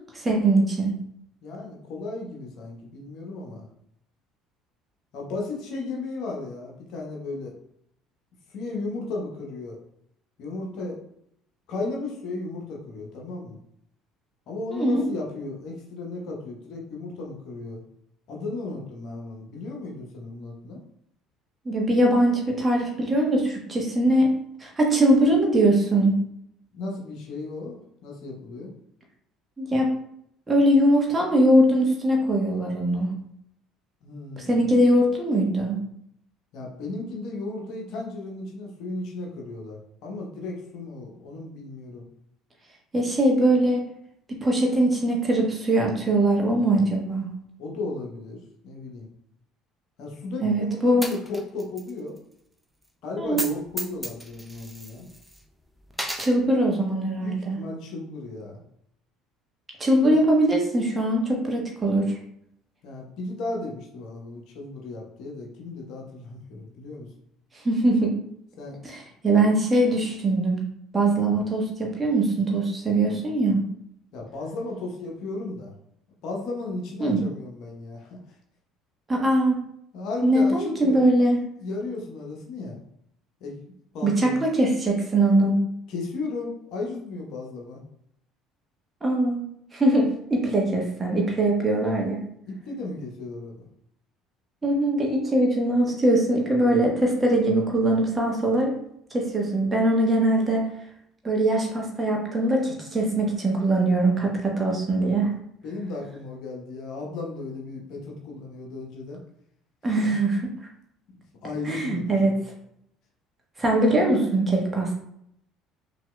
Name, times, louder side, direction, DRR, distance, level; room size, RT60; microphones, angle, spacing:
voice 1, 0.1-0.9 14.7-15.1 21.6-26.2 29.6-29.9 30.5-33.1 34.4-35.8 42.9-43.8 44.3-47.3 50.4-51.1 53.2-53.4 56.2-57.6 59.8-62.1 67.6-68.1 68.8-70.6 70.9-73.6 77.0-77.2 79.1-79.6 80.2-81.4 84.0-85.6 89.0-89.4 89.7-92.2 94.6-98.8 99.1-100.7 101.2-105.3 109.8-110.4 111.6-112.3 113.6-115.0, right 1 dB, 20° right, 0 dB, 1.1 m, -22 dB
voice 2, 1.4-3.7 5.1-7.5 8.5-9.8 10.4-11.0 11.7-13.6 14.5-17.8 18.3-20.8 26.7-28.7 34.0-34.6 36.5-42.0 47.6-49.1 50.0-52.2 53.0-55.1 57.2-58.6 60.0-60.1 62.8-67.1 68.6-68.8 74.1-75.7 76.2-78.2 79.9-81.0 81.6-82.8 83.4-83.5 83.9-84.4 85.9-87.8 92.5-93.7 105.6-109.2 110.0-110.1 111.4-112.4, left 3 dB, 55° left, -1 dB, 1.0 m, -35 dB
Coin (dropping), 51.0-51.9 52.2-52.3 53.3-53.5 53.8-55.4 55.9-56.3, equal, 5° right, 0.6 m, -33 dB
5.8 x 2.8 x 2.2 m, 0.73 s
figure-of-eight pair, 55°, 0 cm